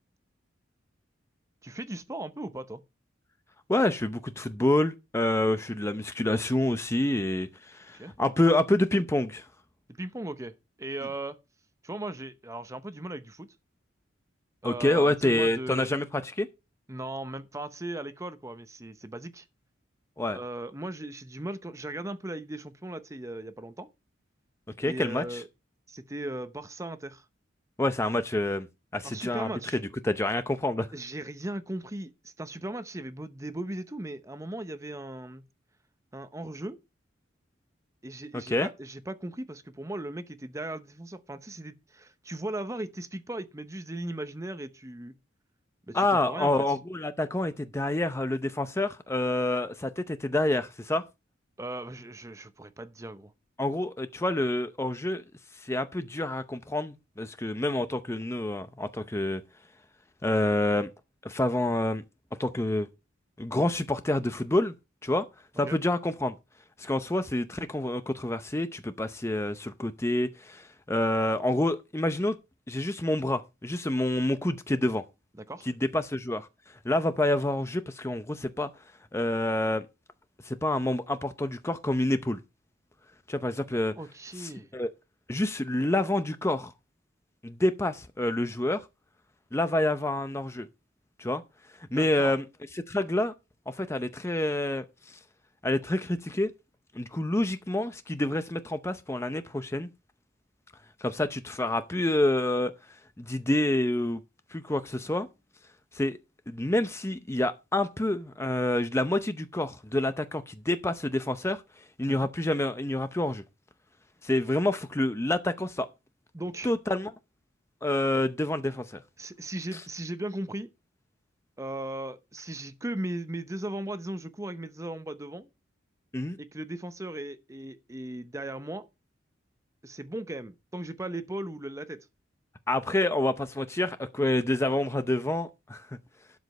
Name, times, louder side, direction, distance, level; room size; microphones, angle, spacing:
voice 1, 1.6-2.8 7.9-8.1 9.9-11.4 11.8-13.5 14.6-15.9 16.9-19.4 20.3-23.9 24.8-25.5 25.9-27.2 29.0-29.8 30.9-35.4 36.1-36.8 38.0-45.1 45.9-46.7 51.6-53.3 65.6-65.8 75.5-75.7 84.0-84.7 92.0-92.4 112.1-112.3 116.3-116.7 119.2-120.7 121.6-125.5 126.4-128.9 129.8-132.1, right 1 dB, 15° right, 0.8 m, -37 dB
voice 2, 3.7-9.5 14.6-16.5 20.2-20.4 24.8-25.4 27.8-28.7 28.9-29.5 30.0-30.9 38.5-38.7 45.9-51.0 53.6-55.2 55.5-59.4 60.2-60.9 61.2-62.0 62.4-62.9 63.4-64.7 65.0-65.3 65.6-66.3 66.8-72.4 72.7-75.0 75.6-76.5 76.8-78.7 79.1-79.8 80.4-82.4 83.3-83.9 84.4-84.9 85.3-86.7 87.4-88.9 89.5-90.7 91.2-91.4 91.9-92.4 92.7-93.3 93.7-95.2 95.6-96.5 96.9-99.9 101.0-102.7 103.2-104.2 104.5-105.3 105.9-106.2 106.5-111.6 112.0-113.4 114.2-115.9 116.6-117.1 117.8-119.0 119.7-119.8 126.1-126.4 132.7-135.9, left 1 dB, 15° left, 0.6 m, -27 dB
12.0 x 5.2 x 6.5 m
head